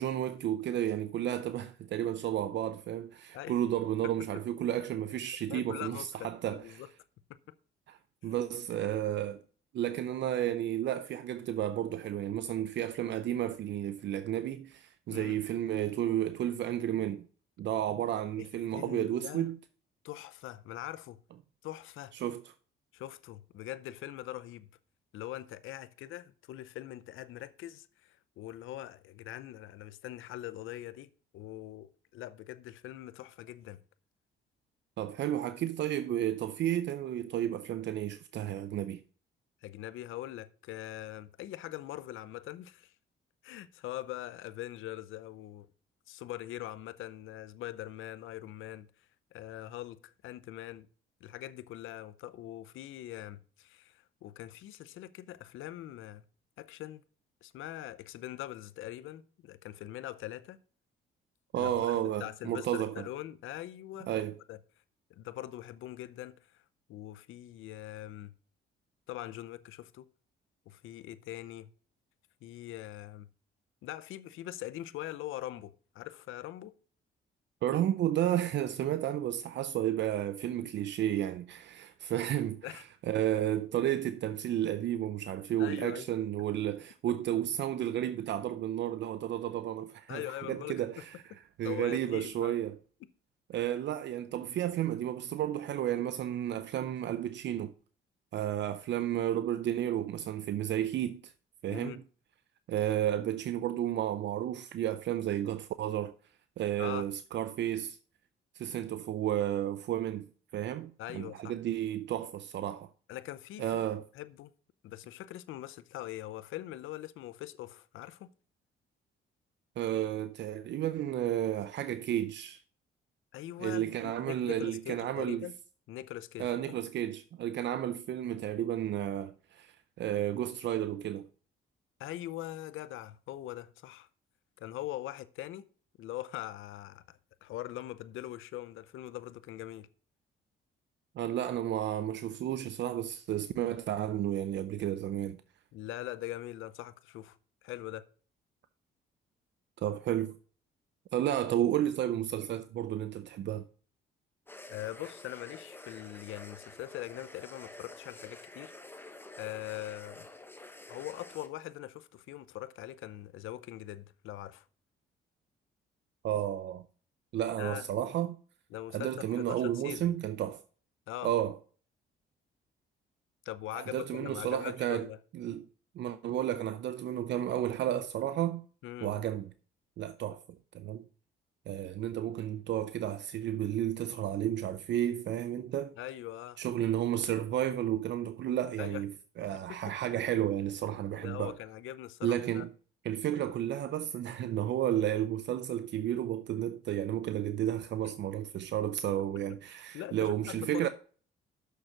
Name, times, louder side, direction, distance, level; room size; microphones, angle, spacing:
voice 1, 0.0-6.8 7.9-9.4 9.7-17.3 17.6-19.6 22.1-22.5 35.0-39.0 61.5-63.1 64.1-64.4 77.6-90.2 90.5-91.2 91.6-92.8 93.5-97.7 98.3-101.3 101.6-102.0 102.7-106.1 106.6-108.0 108.5-112.9 113.6-114.0 119.8-122.6 123.6-125.5 126.4-131.3 141.2-145.4 149.8-150.3 151.1-153.7 166.2-166.8 167.3-168.4 168.9-170.6 171.2-171.6 173.7-175.1 175.3-175.7 175.9-178.6 179.0-179.5 180.0-180.4 180.7-181.0 181.7-185.9 186.6-191.6 192.2-192.7 193.0-200.9, right 11 dB, 65° right, 0.5 m, -32 dB
voice 2, 5.5-6.9 8.2-8.3 15.1-15.4 18.4-19.5 20.0-21.2 21.6-22.1 22.9-24.7 25.1-33.8 39.6-42.9 43.4-45.7 46.1-48.9 49.3-50.9 51.2-56.2 56.6-57.0 57.4-60.6 61.5-64.6 65.2-66.6 66.9-68.3 69.1-70.1 70.7-71.7 72.4-73.3 73.8-76.7 82.6-82.8 85.6-86.0 90.1-90.8 91.6-92.6 101.7-102.0 106.8-107.1 111.0-111.5 113.1-113.9 114.1-114.5 114.8-118.3 123.3-125.5 125.9-126.7 132.0-134.1 134.6-135.7 136.0-139.9 145.7-148.0 154.7-158.7 159.4-160.3 160.9-164.6 167.6-167.9 168.7-170.1 171.1-171.3 173.5-175.2 178.8-179.1 186.0-186.6 188.8-189.0 189.5-189.6 191.2-192.7 199.7-200.9, left 14 dB, 85° left, 0.7 m, -42 dB
sound 1, 154.5-161.5, left 2 dB, 10° left, 1.1 m, -49 dB
6.6 x 6.5 x 6.0 m
cardioid pair, 90°, 20 cm